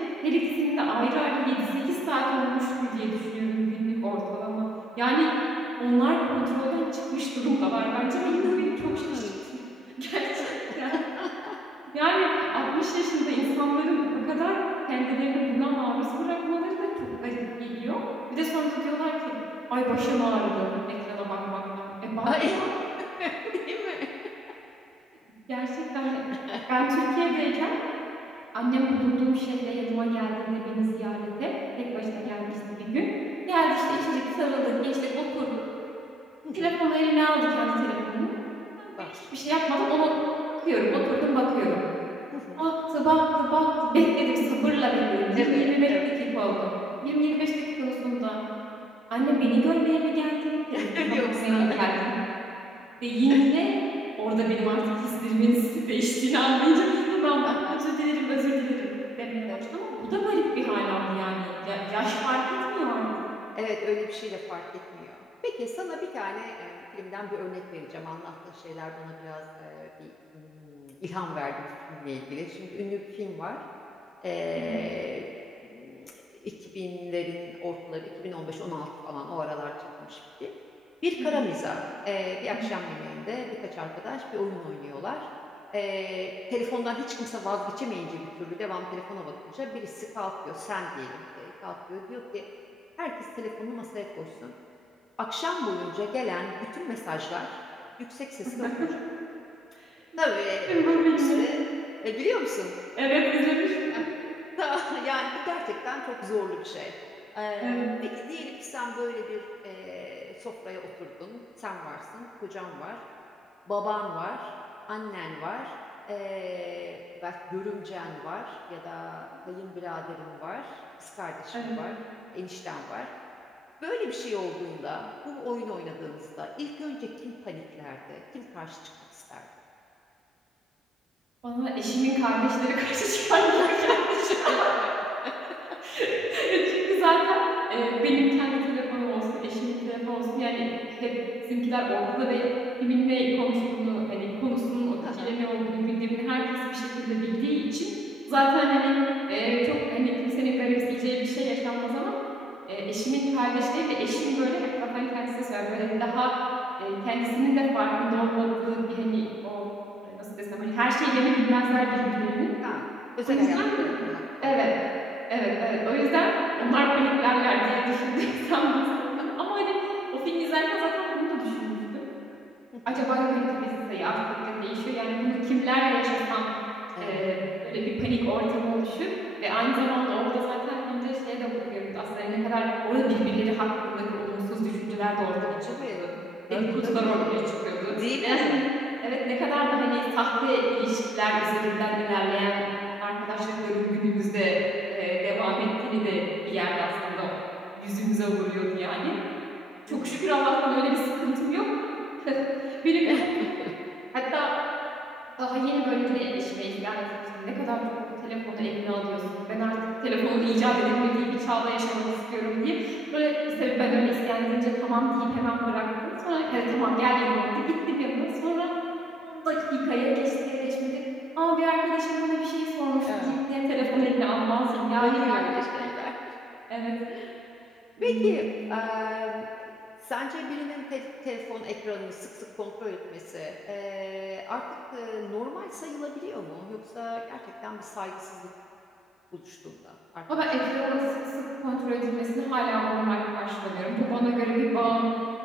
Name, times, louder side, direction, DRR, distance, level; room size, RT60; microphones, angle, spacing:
voice 1, 0.2-4.6 5.0-5.3 5.8-9.2 10.0-11.0 11.9-14.6 14.9-18.0 18.3-19.1 19.7-20.8 21.1-22.7 25.5-25.7 25.9-26.2 26.7-27.7 28.5-31.5 31.8-33.0 33.5-35.5 36.5-38.3 38.8-40.1 40.6-41.8 42.6-45.9 46.3-46.7 47.0-47.5 47.8-48.4 49.1-52.1 53.0-53.7 54.2-62.4 62.7-63.1 74.5-74.8 81.2-81.3 98.6-98.9 100.7-101.4 103.0-103.9 107.6-107.9 121.5-121.8 131.4-133.9 134.4-134.7 135.8-137.4 137.7-141.1 141.4-142.4 142.8-146.4 146.7-147.9 148.3-148.9 149.3-152.1 152.7-156.3 156.8-159.7 160.0-160.2 160.5-162.5 163.3-164.0 164.4-164.7 165.3-166.3 166.6-172.0 172.9-174.2 174.5-176.5 177.0-179.1 179.4-185.3 186.0-186.1 186.5-187.9 188.2-188.6 189.0-192.7 193.0-194.6 194.9-197.3 197.7-199.1 199.9-203.3 204.1-204.5 205.4-207.1 207.3-207.8 208.2-209.7 210.0-212.0 212.3-213.3 213.6-218.7 219.2-221.0 221.4-225.4 225.7-225.8 226.7-226.9 228.0-228.4 240.3-241.0 241.6-245.0, right 1 dB, 65° right, -5 dB, 1.5 m, -26 dB
voice 2, 8.2-8.6 8.9-9.4 10.4-11.6 22.3-22.6 23.0-24.1 26.0-26.2 26.5-26.9 32.2-32.5 36.4-36.8 39.0-39.4 42.3-42.7 45.3-46.1 50.7-52.0 53.3-53.5 54.5-54.6 57.4-57.8 59.5-59.8 63.6-64.6 64.9-73.6 74.2-75.3 75.6-76.1 76.4-79.7 80.0-80.5 81.0-85.3 85.7-92.4 93.0-94.5 95.2-97.6 98.0-98.9 100.2-101.6 102.0-102.8 103.9-104.0 104.6-106.9 107.3-113.0 113.7-114.5 114.9-115.7 116.1-122.0 122.3-123.1 123.8-128.8 129.1-129.5 133.6-134.9 135.2-135.3 135.7-135.8 145.0-145.3 153.4-153.7 162.6-162.8 163.2-164.6 166.7-167.0 169.1-169.3 172.7-173.1 176.9-177.3 177.6-177.8 185.4-186.2 186.5-187.3 188.0-188.6 199.9-200.2 203.0-203.7 213.9-214.2 216.5-216.8 223.1-223.5 223.9-224.1 224.7-226.3 227.1-227.4 228.0-229.6 230.0-234.6 234.9-238.5 239.3-239.8 240.1-240.4 244.7-245.0, left 3 dB, 25° left, -2 dB, 0.4 m, -34 dB
11.0 x 5.2 x 2.7 m, 2.8 s
cardioid pair, 150°, 0 cm